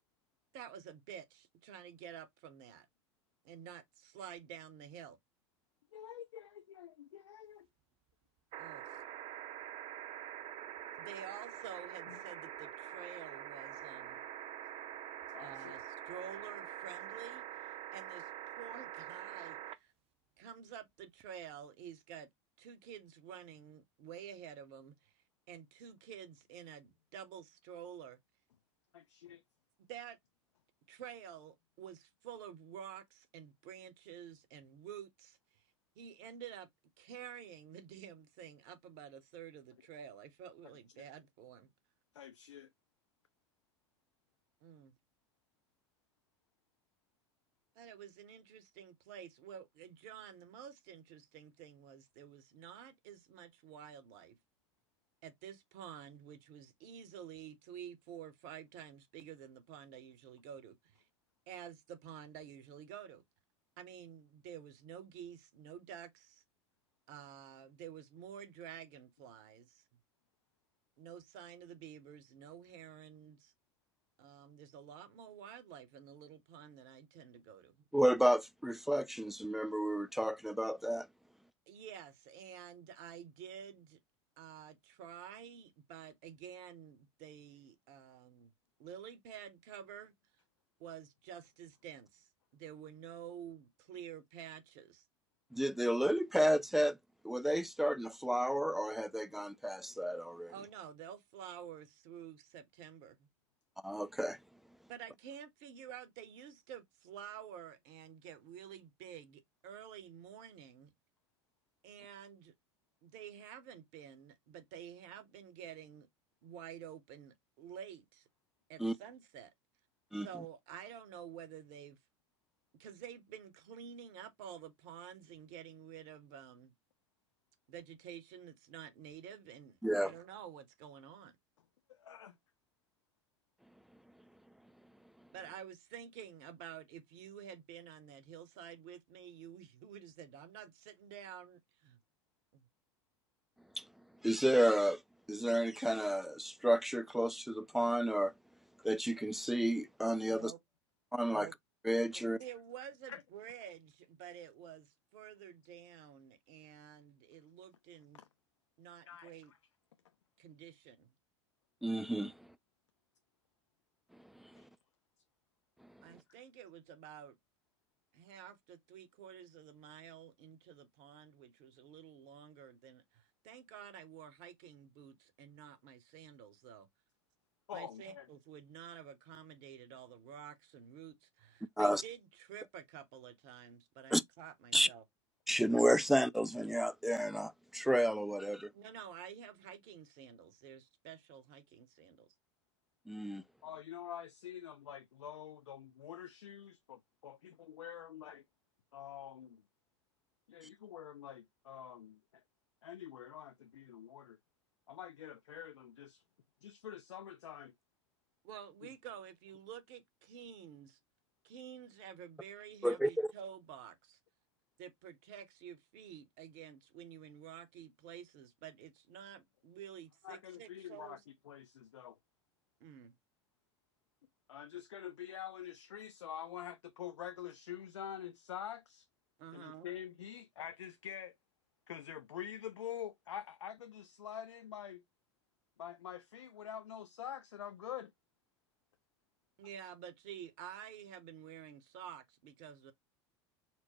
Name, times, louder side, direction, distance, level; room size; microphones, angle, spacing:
voice 1, 0.5-2.9 3.4-5.2 8.6-9.0 11.0-14.2 15.4-18.3 18.6-19.9 20.4-22.3 22.6-25.1 25.5-28.2 29.9-30.2 30.9-35.6 36.0-36.7 37.0-41.7 44.6-44.9 47.7-54.4 55.2-61.0 61.5-63.2 63.8-66.4 67.1-69.8 71.0-73.5 74.2-77.8 81.7-84.0 84.4-88.5 88.8-90.1 90.8-92.3 92.5-95.0 100.5-103.3 104.9-110.9 111.8-112.5 113.0-116.1 116.4-118.3 118.7-119.5 120.1-122.0 122.8-126.7 127.7-131.3 135.3-142.0 142.5-142.7 150.3-150.6 151.3-151.5 152.3-158.2 158.8-159.5 160.4-161.1 166.0-167.4 168.1-176.9 177.7-185.0 188.7-192.3 208.4-211.0 211.4-214.2 214.8-221.2 222.8-223.1 229.4-229.9 239.6-242.9, right 9 dB, 60° right, 1.0 m, -50 dB
voice 2, 5.9-7.7 12.1-12.2 15.3-15.8 28.9-29.4 42.1-42.7 131.9-132.4 153.1-153.2 159.1-159.3 164.6-164.7 177.7-178.3 193.6-198.4 198.9-199.6 200.5-202.4 202.8-204.4 204.9-206.2 206.6-207.7 220.2-221.2 221.5-222.2 224.5-229.1 229.5-231.3 231.9-235.0 235.8-238.1, left 10 dB, 80° left, 0.5 m, -46 dB
Ham radio transmission, 8.5-19.8 21.2-21.3, right 11 dB, 40° right, 0.6 m, -45 dB
voice 3, 77.9-81.1 95.5-97.0 97.2-100.5 103.8-104.4 118.8-118.9 120.1-120.3 129.8-130.1 143.8-143.9 144.2-145.0 145.3-148.3 148.8-150.5 151.1-151.5 151.8-152.4 161.8-162.3 181.8-182.0 184.1-184.2 184.7-184.9 185.5-188.7 193.1-193.4 212.8-213.3, equal, ahead, 0.3 m, -31 dB
4.3 x 2.0 x 3.0 m
hypercardioid pair, 80°, 15 cm